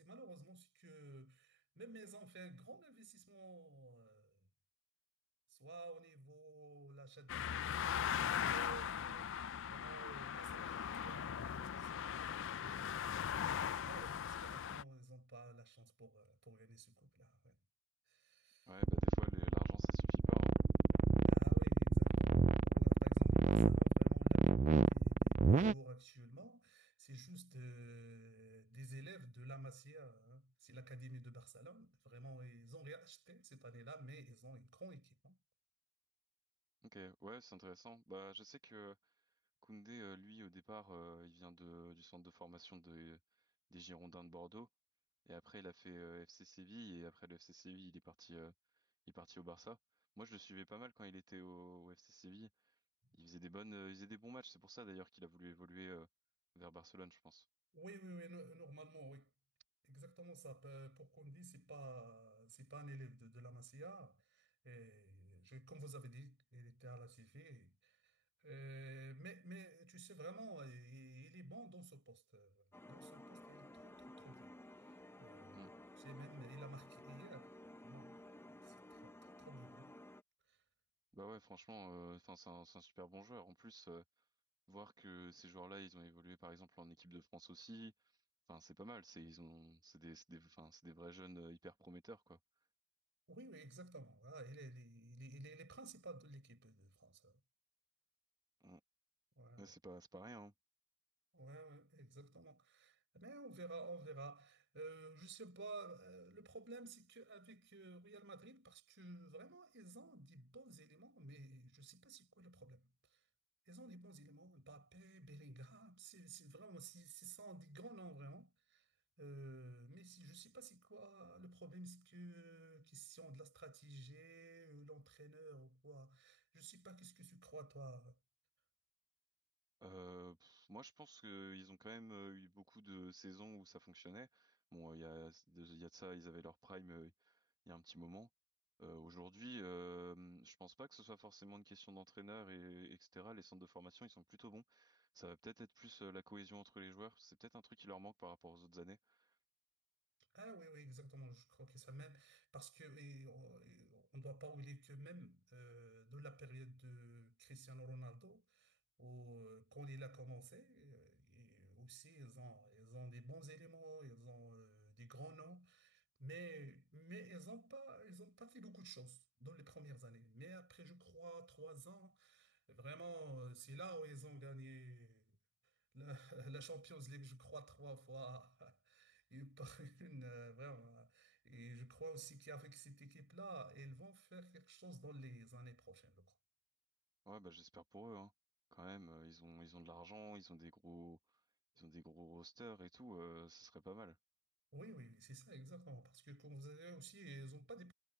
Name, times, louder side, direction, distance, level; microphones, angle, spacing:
voice 1, 0.0-4.4 5.5-13.0 13.8-17.6 18.1-18.7 21.3-35.4 57.7-59.3 59.8-68.1 68.4-74.5 74.8-75.7 76.0-77.5 77.8-78.2 78.6-79.9 80.5-80.6 93.3-97.4 99.4-99.7 101.3-113.2 113.7-118.9 119.2-128.2 150.3-175.4 175.9-186.3 194.7-197.9, right 2 dB, 55° right, 5.6 m, -54 dB
sound 1, 7.3-14.8, left 8 dB, 60° left, 0.5 m, -40 dB
voice 2, 18.7-20.5 36.8-39.0 39.6-43.2 43.7-44.7 45.3-48.5 49.1-49.8 50.2-52.5 53.2-56.1 56.5-57.4 75.5-75.7 81.1-84.0 84.7-87.9 88.5-92.4 98.6-98.8 99.6-100.5 129.8-137.4 137.7-138.3 138.8-149.3 187.3-188.3 188.7-191.2 191.8-194.2, right 2 dB, 20° right, 1.4 m, -55 dB
sound 2, 18.8-25.7, right 4 dB, 35° right, 0.3 m, -31 dB
sound 3, 72.7-80.2, left 1 dB, 10° left, 0.7 m, -57 dB
head